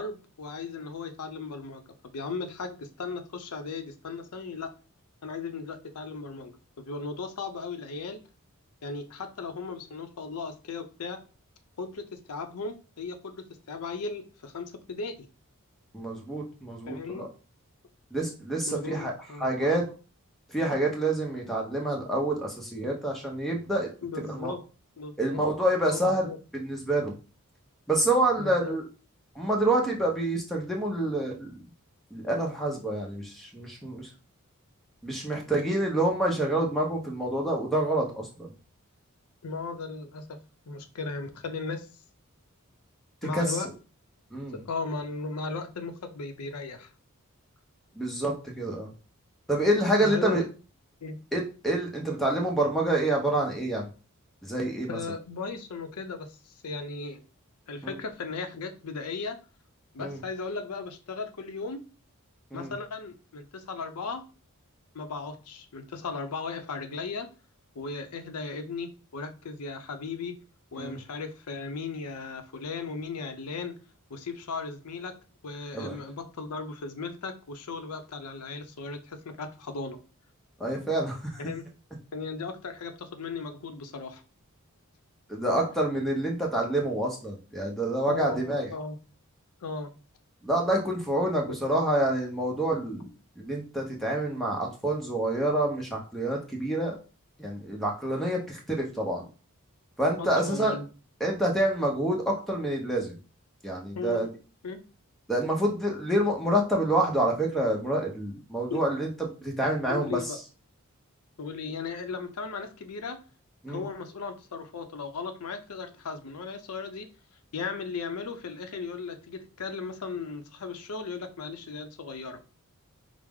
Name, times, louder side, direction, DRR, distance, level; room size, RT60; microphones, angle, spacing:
voice 1, 0.0-4.7 5.2-8.2 8.8-11.2 11.8-15.3 16.9-17.3 18.7-19.9 24.0-24.6 25.0-25.4 25.8-26.4 28.4-28.7 39.4-41.9 43.2-43.7 44.5-46.9 50.0-50.4 51.0-51.2 54.9-57.2 57.7-59.4 59.9-61.8 62.5-64.2 64.9-67.3 67.8-70.4 70.7-73.7 74.1-75.2 75.4-80.0 81.4-81.6 82.1-84.2 88.1-88.4 88.7-89.0 89.6-89.9 91.5-91.6 100.2-100.8 104.0-104.2 104.6-104.8 108.7-108.8 109.9-110.4 111.4-113.2 113.7-117.1 117.5-122.4, left 4 dB, 85° left, 7 dB, 0.6 m, -36 dB
voice 2, 15.9-17.3 18.1-19.1 19.4-19.8 20.5-23.9 24.3-24.5 25.2-26.3 26.5-27.1 27.9-28.8 29.4-31.6 32.1-34.1 35.0-38.5 43.3-43.5 44.3-44.6 48.0-48.9 49.5-50.4 51.3-53.9 54.4-55.0 57.8-57.9 60.0-60.2 62.5-62.7 70.8-71.0 75.7-75.9 80.6-81.4 85.3-88.7 90.4-93.1 93.4-97.0 97.4-99.2 100.0-100.8 101.2-103.2 103.6-104.3 105.3-110.2 113.6-113.8, right 1 dB, ahead, -1 dB, 0.7 m, -27 dB
4.7 x 2.0 x 3.5 m, 0.34 s
head